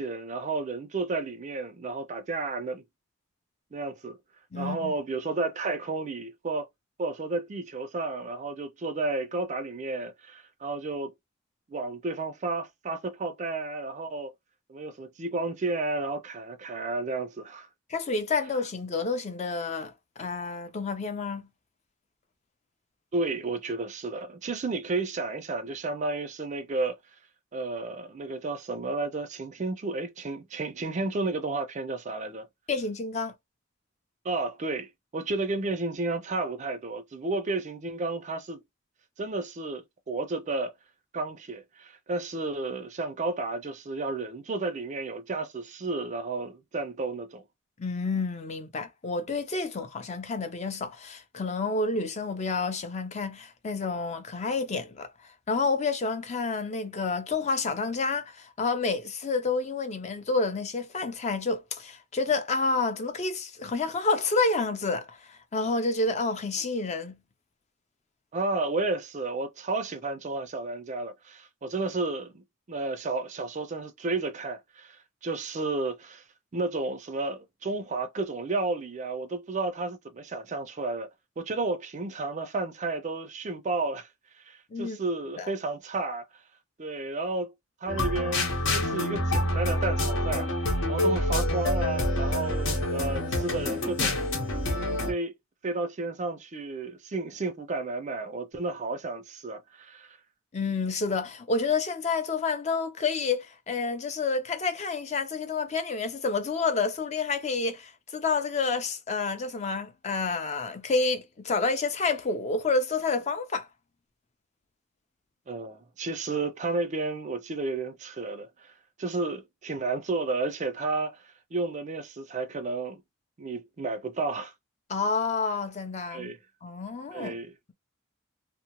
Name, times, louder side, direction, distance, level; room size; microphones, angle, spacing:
voice 1, 0.0-2.8 3.7-4.2 4.6-6.7 7.0-11.1 11.7-14.3 14.7-17.7 23.1-27.0 27.5-32.5 34.2-38.6 39.2-40.7 41.1-47.4 68.3-76.2 76.5-81.1 81.4-84.1 84.4-86.2 86.8-87.5 87.8-90.5 90.9-94.3 95.1-95.3 95.6-100.1 115.5-118.7 119.0-121.2 121.5-123.0 123.4-124.5 126.1-126.4 127.1-127.5, right 3 dB, 35° right, 0.4 m, -32 dB
voice 2, 4.5-4.9 17.9-21.5 32.7-33.3 47.8-55.1 55.5-67.2 84.7-85.0 85.4-85.5 100.5-113.7 124.9-126.3 126.6-127.3, left 4 dB, 35° left, 0.5 m, -29 dB
sound 1, 87.9-95.1, left 1 dB, 70° left, 0.9 m, -27 dB
2.8 x 2.0 x 2.8 m
head